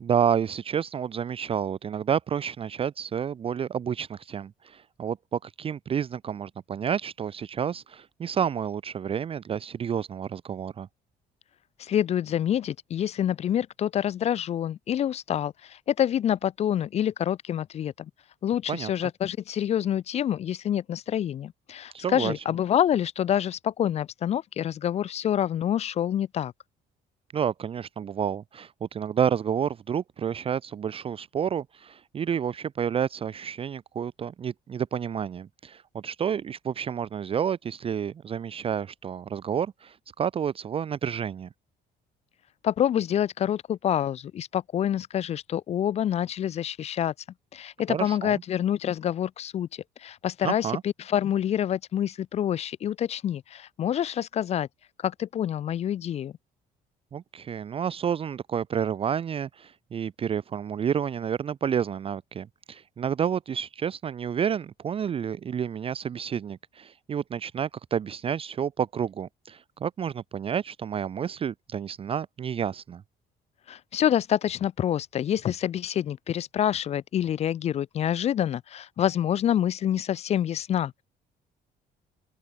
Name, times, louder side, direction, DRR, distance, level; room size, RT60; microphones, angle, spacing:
voice 1, 0.0-10.9 18.7-19.1 21.9-22.4 27.3-41.5 47.9-48.4 50.4-50.8 57.1-73.0, right 8 dB, 35° right, 0.8 m, -30 dB
voice 2, 11.8-18.1 18.4-26.5 42.6-47.1 47.5-54.7 55.0-56.3 73.7-81.0, left 10 dB, 40° left, 0.5 m, -27 dB
open air
cardioid pair, 150°, 17 cm